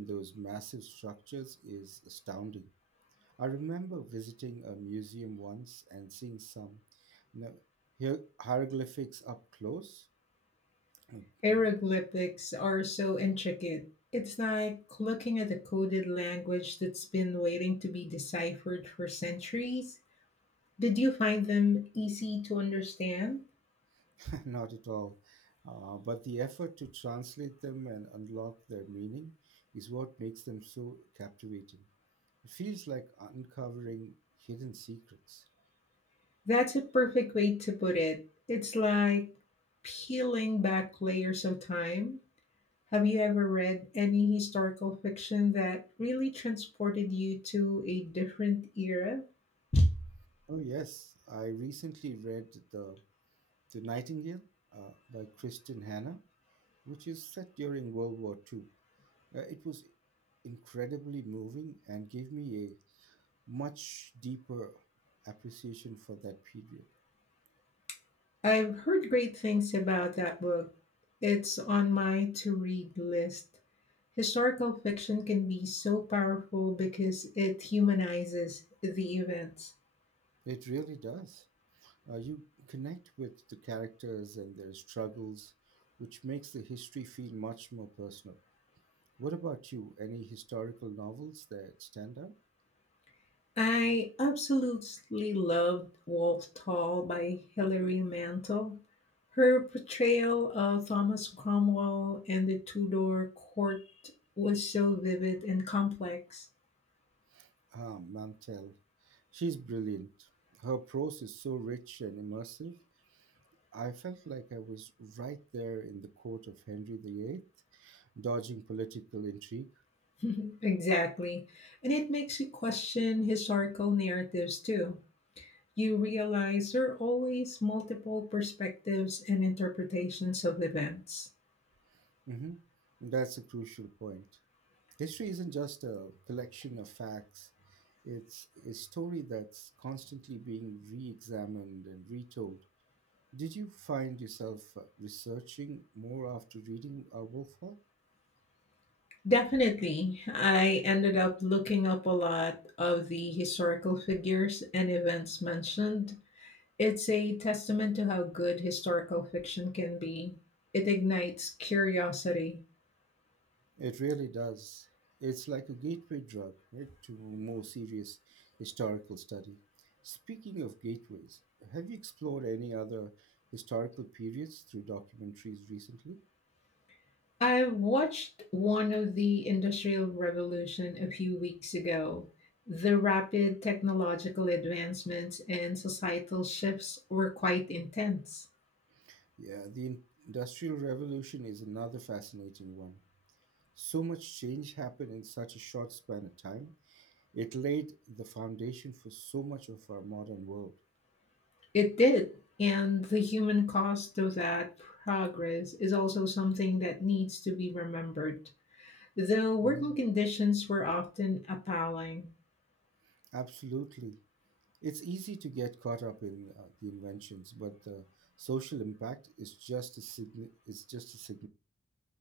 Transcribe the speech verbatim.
those massive structures is astounding. I remember visiting a museum once and seeing some you know, hier- hieroglyphics up close. Hieroglyphics are so intricate. It's like looking at a coded language that's been waiting to be deciphered for centuries. Did you find them easy to understand? Not at all. Uh, but the effort to translate them and unlock their meaning is what makes them so captivating. It feels like uncovering hidden secrets. That's a perfect way to put it. It's like peeling back layers of time. Have you ever read any historical fiction that really transported you to a different era? Oh, yes. I recently read The, the Nightingale uh, by Kristen Hanna, which is set during World War Two. Uh, it was incredibly moving and gave me a much deeper appreciation for that period. I've heard great things about that book. It's on my to read list. Historical fiction can be so powerful because it humanizes the events. It really does. Uh, you connect with the characters and their struggles, which makes the history feel much more personal. What about you? Any historical novels that stand out? I absolutely loved Wolf Tall by Hilary Mantel. Her portrayal of Thomas Cromwell and the Tudor court was so vivid and complex. Ah, Mantel. She's brilliant. Her prose is so rich and immersive. I felt like I was right there in the court of Henry the Eighth, dodging political intrigue. Exactly. And it makes you question historical narratives too. You realize there are always multiple perspectives and interpretations of events. hmm That's a crucial point. History isn't just a collection of facts, it's a story that's constantly being re examined and retold. Did you find yourself uh, researching more after reading uh, Wolf Hall? Definitely. I ended up looking up a lot of the historical figures and events mentioned. It's a testament to how good historical fiction can be. It ignites curiosity. It really does. It's like a gateway drug, right, to more serious historical study. Speaking of gateways, have you explored any other historical periods through documentaries recently? I watched one of the Industrial Revolution a few weeks ago. The rapid technological advancements and societal shifts were quite intense. Yeah, the Industrial Revolution is another fascinating one. So much change happened in such a short span of time. It laid the foundation for so much of our modern world. It did. And the human cost of that progress is also something that needs to be remembered. The working Mhm. conditions were often appalling. Absolutely. It's easy to get caught up in uh, the inventions, but the social impact is just as signi- is just as significant.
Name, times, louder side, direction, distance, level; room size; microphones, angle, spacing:
voice 1, 0.0-2.7 3.4-6.8 7.1-7.6 8.0-10.0 11.1-11.2 24.2-29.3 29.7-31.6 32.4-34.1 34.5-35.4 50.5-53.0 53.7-54.4 54.7-56.2 56.9-58.7 59.3-59.9 60.4-62.7 63.0-63.1 63.5-64.7 65.2-66.8 80.5-81.4 81.8-85.5 86.0-88.3 89.2-92.3 107.3-108.7 109.3-110.1 110.6-112.8 113.7-117.4 117.8-119.7 132.3-132.6 133.0-134.3 135.0-137.5 138.0-142.6 143.3-147.8 163.8-164.9 165.2-169.6 170.0-173.1 173.5-176.2 189.1-193.0 193.8-200.7 209.7-210.0 213.3-214.2 214.8-218.0 218.4-221.5, right 5 dB, 70° right, 0.3 m, -40 dB
voice 2, 11.4-13.8 14.1-19.9 20.8-23.4 36.5-38.2 38.5-39.3 39.8-42.2 42.9-49.2 49.7-49.9 68.4-70.7 71.2-73.4 74.2-79.7 93.6-98.8 99.4-103.3 103.6-103.8 104.4-106.4 120.2-125.0 125.4-125.5 125.8-131.3 149.2-156.5 156.8-160.3 160.7-162.6 177.4-182.3 182.7-188.4 201.7-202.3 202.6-208.4 208.8-212.3, left 3 dB, 30° left, 0.6 m, -31 dB
2.9 x 2.4 x 2.6 m
head